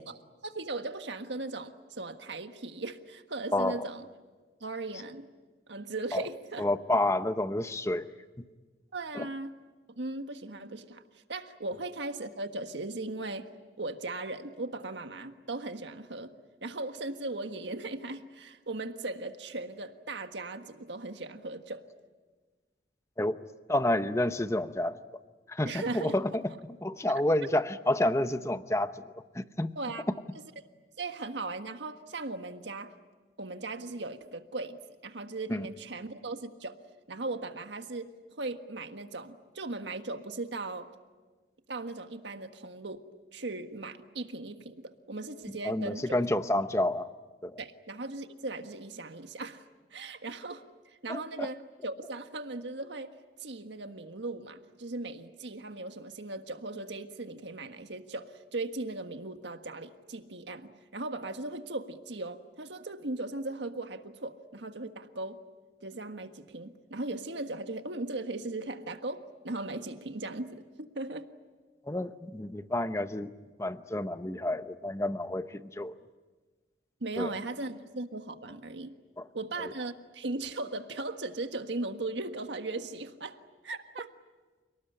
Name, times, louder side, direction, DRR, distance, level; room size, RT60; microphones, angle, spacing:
voice 1, 0.1-4.1 4.6-5.3 5.7-6.6 8.9-9.5 10.0-11.0 11.3-13.5 13.8-16.3 16.6-21.8 25.6-26.1 29.7-30.0 31.0-32.9 33.4-36.8 37.1-40.9 41.7-46.2 47.6-49.7 49.9-53.1 53.4-65.4 65.8-71.3 77.0-78.9 79.3-83.4 83.6-84.1, right 2 dB, 80° right, 7 dB, 1.6 m, -38 dB
voice 2, 3.5-3.9 6.1-6.2 6.6-8.1 9.1-9.3 23.2-23.4 23.7-25.0 25.5-26.4 26.7-29.0 29.3-29.7 35.5-35.7 45.6-47.1 47.4-47.6 51.1-51.5 71.9-73.3 73.6-76.0 77.2-77.3 79.2-79.3 79.6-79.7, left 1 dB, 15° left, 11 dB, 0.8 m, -29 dB
29.0 x 19.0 x 10.0 m, 1.4 s
head